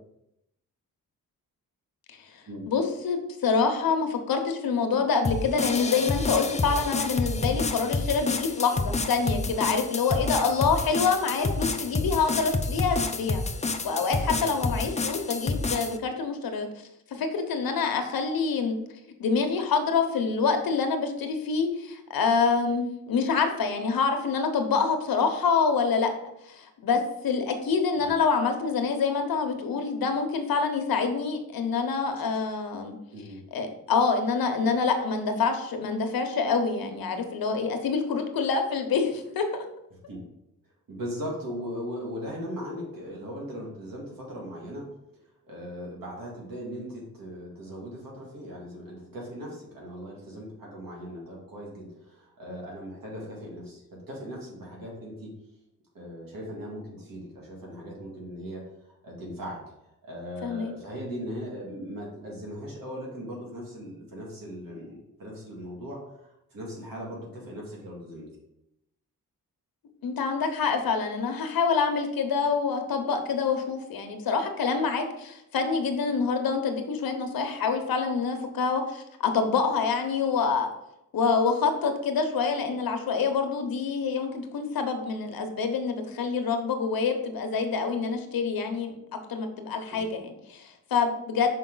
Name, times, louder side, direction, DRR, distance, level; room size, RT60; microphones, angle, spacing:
voice 1, 2.1-13.4 13.8-16.7 17.1-18.8 19.2-26.1 26.5-33.0 33.5-39.6 60.4-60.7 70.0-80.7 81.1-88.9 89.3-91.5, left 5 dB, 80° left, 6 dB, 1.0 m, -26 dB
sound 1, 5.2-16.0, left 3 dB, 20° left, 0.4 m, -29 dB
voice 2, 39.9-40.2 40.9-44.9 45.2-55.3 55.9-68.3 89.9-90.0, equal, 75° right, -3 dB, 2.1 m, -39 dB
5.7 x 4.7 x 3.9 m, 0.84 s
wide cardioid pair, 125°, 35 cm